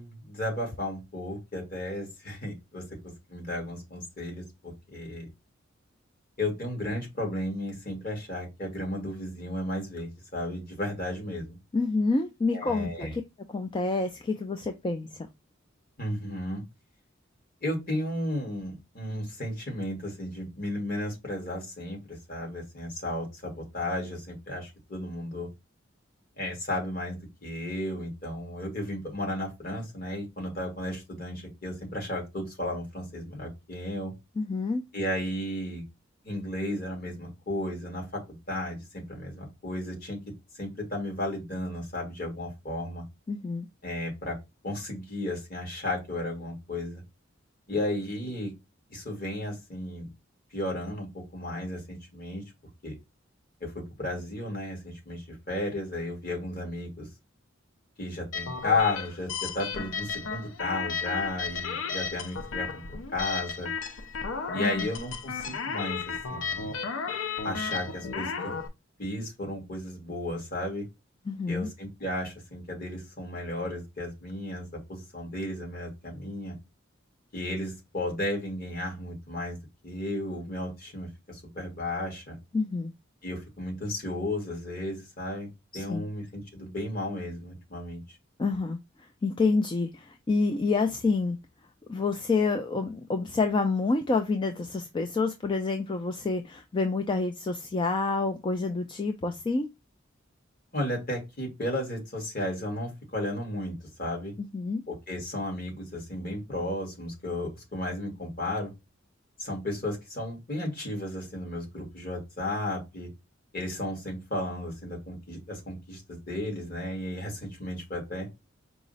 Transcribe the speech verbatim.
desabafar um pouco e até se você conseguir me dar alguns conselhos, porque eu tenho um grande problema em sempre achar que a grama do vizinho é mais verde, sabe, de verdade mesmo. Uhum. Me conta, o que que acontece, o que que você pensa? Uhum. Eu tenho um um sentimento, assim, de me menosprezar sempre, sabe, assim, essa autossabotagem, eu sempre acho que todo mundo, eh, sabe mais do que eu, então eu eu vim pra morar na França, né, e quando eu estava quando eu era estudante aqui, eu sempre achava que todos falavam francês melhor que eu, Uhum. e aí inglês era a mesma coisa, na faculdade sempre a mesma coisa, eu tinha que sempre estar me validando, sabe, de alguma forma, Uhum. eh, pra conseguir, assim, achar que eu era alguma coisa. E aí, isso vem, assim, piorando um pouco mais recentemente, porque eu fui para o Brasil, né, recentemente de férias, aí eu vi alguns amigos que já têm carro, já já tá pelo no segundo carro já, e já tem amigos que já comprou casa, e aí eu não consigo mais, assim, achar que as coisas que eu fiz foram coisas boas, sabe. Eu Uhum. sempre acho, assim, que a deles são melhores do que as minhas, a posição deles é melhor do que a minha. Que eles po devem ganhar muito mais do que eu, minha autoestima fica super baixa, Uhum. e eu fico muito ansioso às vezes, sabe. Tenho Sim. me sentido bem mal mesmo ultimamente. Aham, entendi. E e assim, você ob observa muito a vida dessas pessoas, por exemplo, você vê muita rede social, coisa do tipo assim? Olha, até que pelas redes sociais eu não fico olhando muito, sabe, Uhum. porque são amigos, assim, bem próximos, que eu os que eu mais me comparo, são pessoas que são bem ativas, assim, nos meus grupos de WhatsApp, eles estão sempre falando, assim, da conquis das conquistas deles, né, e aí recentemente foi até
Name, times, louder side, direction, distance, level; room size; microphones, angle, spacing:
voice 1, 0.0-5.3 6.4-11.6 12.5-13.1 16.0-16.6 17.6-25.5 26.4-34.1 34.9-35.8 36.2-40.2 40.5-43.0 43.8-44.4 44.6-47.0 47.7-48.5 48.9-50.1 50.5-52.4 52.8-52.9 53.6-57.1 58.0-63.7 64.5-66.8 67.4-68.5 69.0-70.9 71.5-76.6 77.3-79.6 79.8-82.4 83.2-88.0 100.7-104.3 104.9-108.7 109.4-113.1 113.5-118.3, left 1 dB, 50° left, 1.6 m, -34 dB
voice 2, 11.7-13.2 13.5-15.1 34.4-34.8 43.3-43.7 64.6-64.9 71.3-71.7 82.5-82.9 85.7-86.0 88.4-88.8 89.2-91.4 91.9-99.7 104.5-104.8, left 3 dB, 25° left, 0.3 m, -28 dB
sound 1, 58.3-68.7, left 5 dB, 85° left, 0.5 m, -34 dB
4.7 x 2.0 x 3.8 m
head